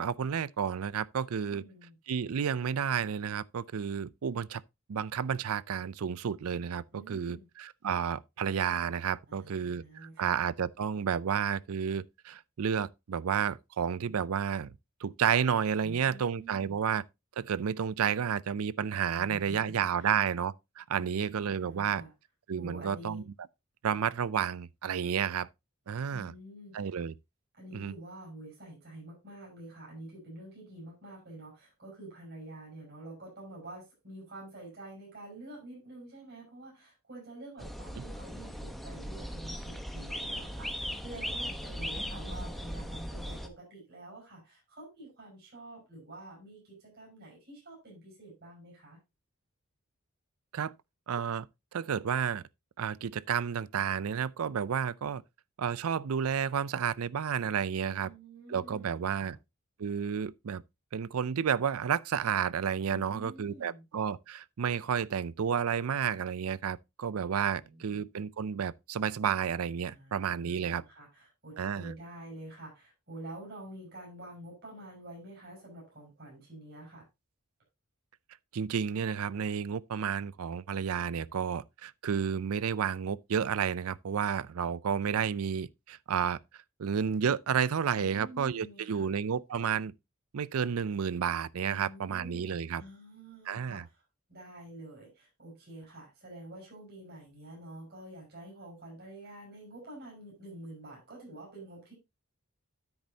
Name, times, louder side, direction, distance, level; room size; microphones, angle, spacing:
voice 1, 0.0-1.6 2.1-4.6 4.9-14.7 15.0-17.0 17.4-22.0 22.5-23.2 23.8-25.5 25.9-26.3 26.7-27.2 27.7-27.9 50.5-50.7 51.1-51.5 51.7-52.4 52.8-55.2 55.6-58.1 58.5-59.4 59.8-60.6 60.9-70.8 71.6-71.9 78.5-86.4 86.8-89.9 90.3-92.8 93.5-93.8, right 7 dB, 75° right, 0.4 m, -31 dB
voice 2, 1.5-2.0 6.9-7.5 9.3-10.3 15.8-16.9 19.1-20.1 20.9-22.1 22.6-23.2 26.1-26.9 27.6-49.0 57.8-59.4 62.9-63.8 67.3-68.0 69.9-77.1 87.9-89.1 91.7-93.8 94.3-101.9, right 1 dB, 45° right, 6.0 m, -48 dB
sound 1, 37.6-43.5, equal, ahead, 1.0 m, -38 dB
9.7 x 8.3 x 2.8 m
head